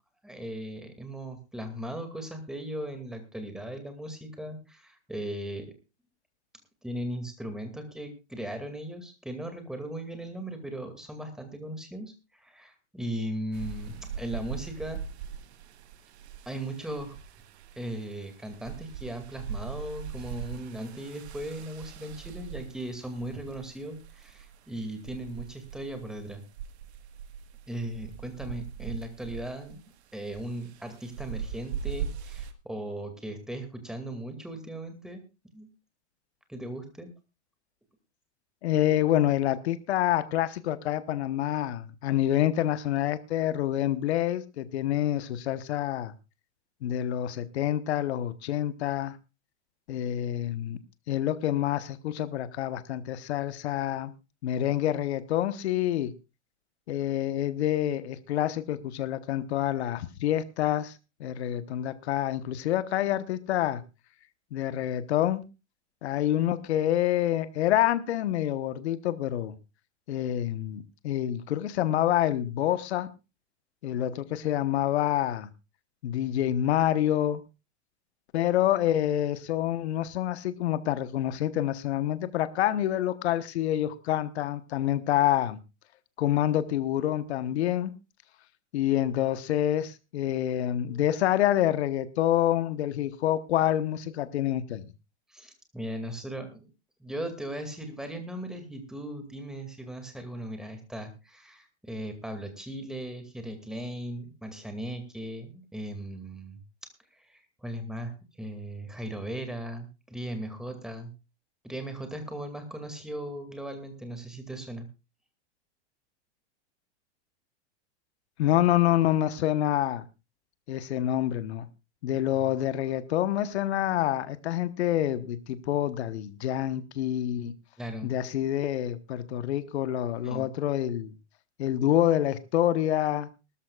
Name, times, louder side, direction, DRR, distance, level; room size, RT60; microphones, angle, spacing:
voice 1, 0.2-5.7 6.8-15.0 16.5-17.2 17.8-26.4 27.7-29.8 30.1-35.2 35.5-35.7 36.5-37.1 95.3-96.7 97.0-106.6 107.2-111.1 111.6-114.9 122.4-122.5 127.8-128.1 130.2-130.5, right 1 dB, ahead, 6 dB, 2.2 m, -38 dB
sound 1, 13.5-32.5, right 7 dB, 70° right, 1.6 m, -41 dB
voice 2, 38.6-46.1 46.8-49.2 49.9-50.8 51.1-54.1 54.4-56.1 56.9-60.9 61.2-63.8 64.5-65.4 66.0-69.5 70.1-73.1 73.8-75.5 76.0-77.4 78.3-85.6 86.2-87.9 88.7-94.8 118.4-120.0 120.7-121.7 122.0-127.5 128.0-131.1 131.6-133.3, left 12 dB, 70° left, 12 dB, 1.2 m, -27 dB
21.0 x 13.0 x 2.4 m, 0.27 s
supercardioid pair, 145°, 35 cm